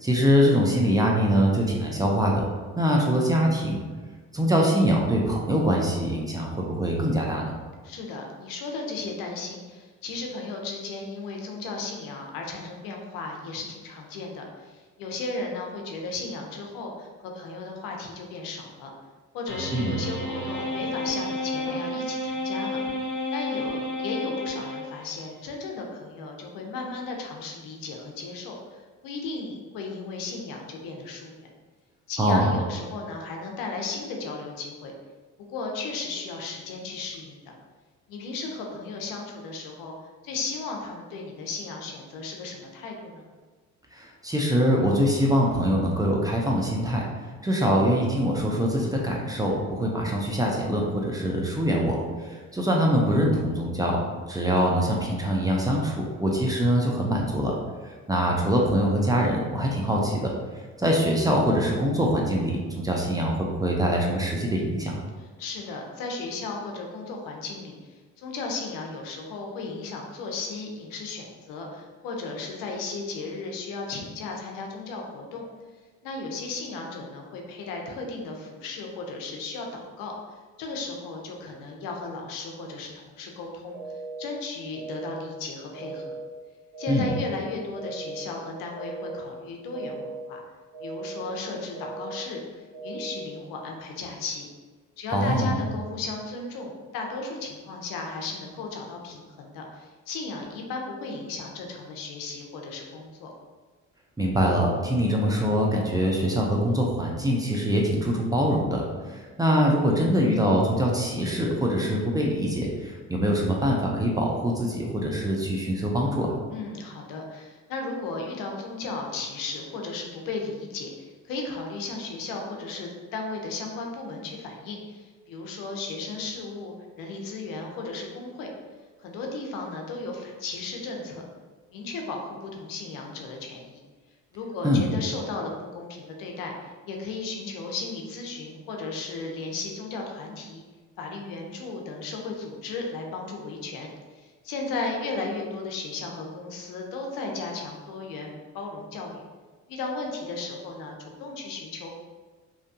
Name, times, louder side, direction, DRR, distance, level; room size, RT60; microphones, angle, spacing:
voice 1, 0.0-2.4 2.8-3.8 4.3-7.5 19.7-19.9 32.2-32.5 43.9-47.1 47.4-54.0 54.3-57.5 57.8-60.3 60.8-65.1 86.9-87.1 95.1-95.6 104.2-116.3 134.6-134.9, equal, 10° right, -2 dB, 0.4 m, -24 dB
voice 2, 7.8-18.9 19.3-22.8 23.3-31.5 32.1-34.9 35.5-37.5 38.1-39.9 40.2-43.3 65.2-75.4 76.0-80.1 80.6-83.8 84.2-86.1 86.8-90.4 90.8-94.5 95.0-103.3 109.0-109.1 116.5-120.9 121.2-128.5 129.0-131.2 131.7-133.8 134.3-140.6 141.0-149.2 149.7-152.0, left 3 dB, 80° left, 1 dB, 0.6 m, -35 dB
sound 1, 19.5-25.3, left 1 dB, 40° left, 1.0 m, -31 dB
sound 2, 83.7-84.2 84.7-85.2 85.7-86.2 86.7-87.2 87.7-88.2 88.7-89.2 89.7-90.2 90.7-91.2 91.7-92.2 92.7-93.2, right 4 dB, 65° right, 1.1 m, -38 dB
2.7 x 2.2 x 2.6 m, 1.4 s
cardioid pair, 85°, 33 cm